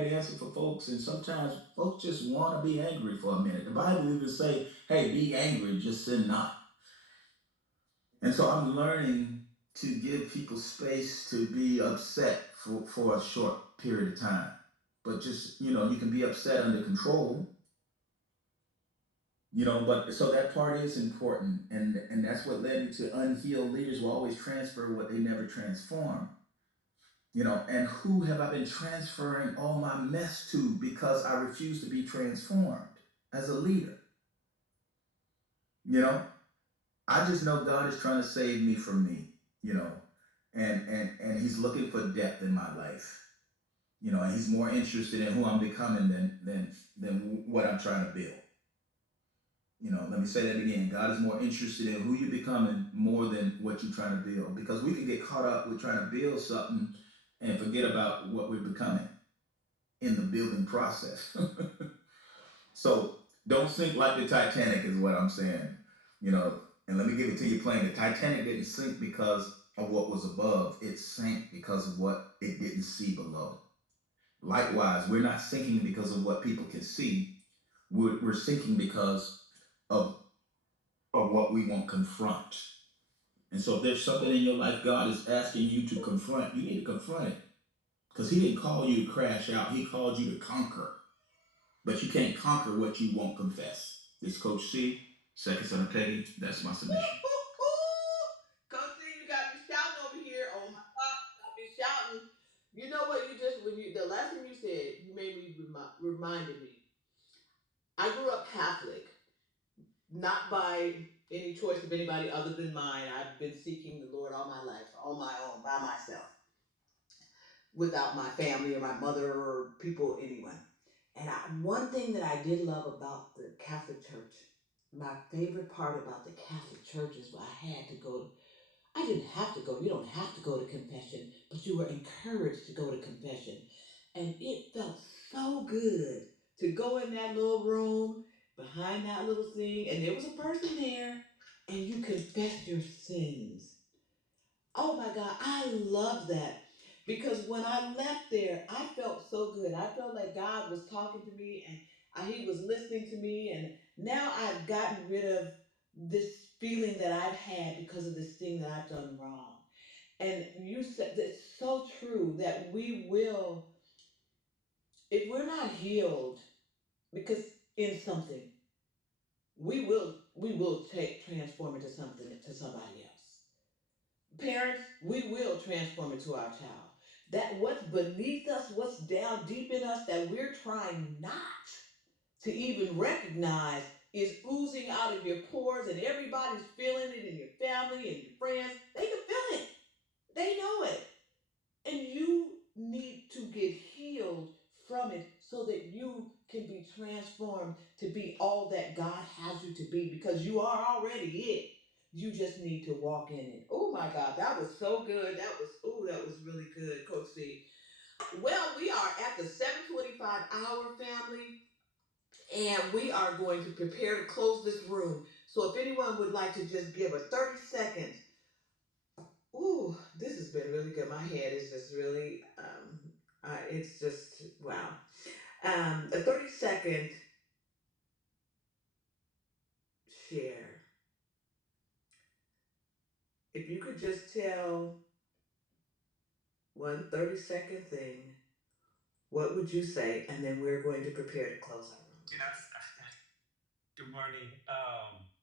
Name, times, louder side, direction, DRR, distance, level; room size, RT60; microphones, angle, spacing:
voice 1, 0.0-6.5 8.2-9.4 9.7-13.5 13.8-14.5 15.0-17.4 19.5-26.3 27.3-32.9 33.3-33.9 35.8-36.2 37.1-39.2 39.6-40.0 40.5-43.2 44.0-46.7 47.0-48.4 49.8-56.9 57.4-59.1 60.0-61.9 62.3-63.1 63.5-65.7 66.2-66.6 66.9-69.5 69.8-73.5 74.4-77.2 77.9-79.3 79.9-80.1 81.1-82.6 83.5-87.3 88.1-90.9 91.8-93.9 94.2-95.0 95.4-97.1, right 1 dB, 75° right, -5 dB, 0.6 m, -31 dB
voice 2, 96.9-98.3 98.7-101.1 101.6-102.2 102.7-106.7 108.0-109.0 110.1-111.0 111.3-116.2 117.4-120.6 121.1-124.4 124.9-128.3 128.9-131.2 131.5-136.2 136.6-138.2 138.6-141.2 141.7-143.6 144.7-146.5 146.8-151.8 152.1-153.7 154.0-155.5 155.9-163.6 165.1-166.4 167.1-167.4 167.8-168.4 169.6-173.1 174.4-181.8 182.4-183.8 184.1-189.6 190.3-191.0 191.8-194.5 194.8-195.2 195.5-201.6 202.1-211.5 212.5-218.1 219.5-223.1 223.4-227.2 230.1-230.8 233.5-234.9 236.8-238.3 239.3-242.0, left 1 dB, 25° left, -4 dB, 0.9 m, -36 dB
voice 3, 242.3-243.1 244.0-245.2, right 4 dB, 25° right, 2 dB, 0.4 m, -42 dB
3.1 x 2.2 x 2.3 m, 0.43 s
head